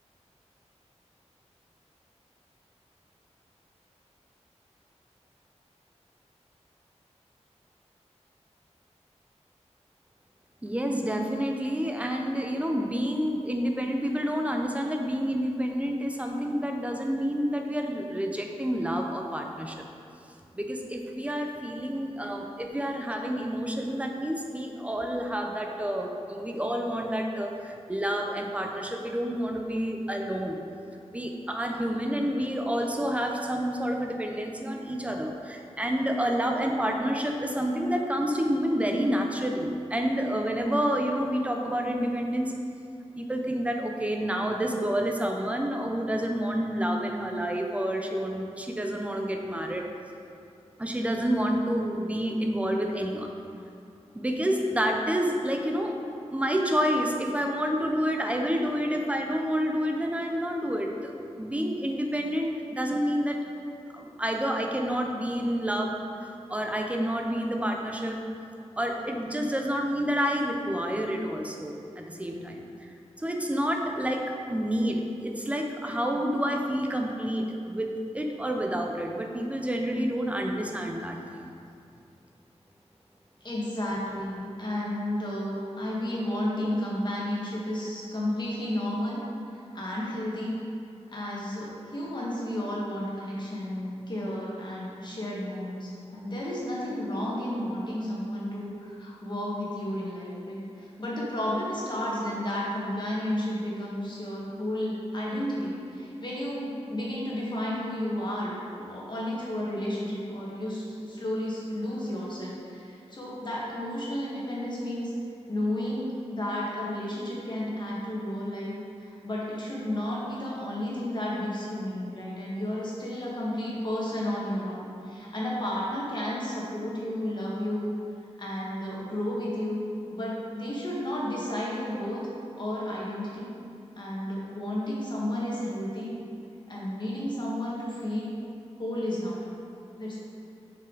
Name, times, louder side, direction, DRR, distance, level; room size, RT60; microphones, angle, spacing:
voice 1, 10.6-19.8 20.5-30.6 31.1-42.5 43.2-49.9 50.8-53.3 54.1-55.9 56.3-63.4 63.9-68.2 68.8-72.6 73.2-74.2 74.5-81.5, equal, 10° right, 2 dB, 0.6 m, -29 dB
voice 2, 83.4-89.2 89.5-90.5 91.1-115.1 115.5-118.7 119.0-127.9 128.4-129.8 130.1-132.2 132.6-133.5 133.9-136.1 136.7-138.3 138.8-139.4 140.0-140.2, left 1 dB, 40° left, -5 dB, 1.6 m, -32 dB
6.6 x 5.6 x 3.9 m, 2.5 s
wide cardioid pair, 105°, 12 cm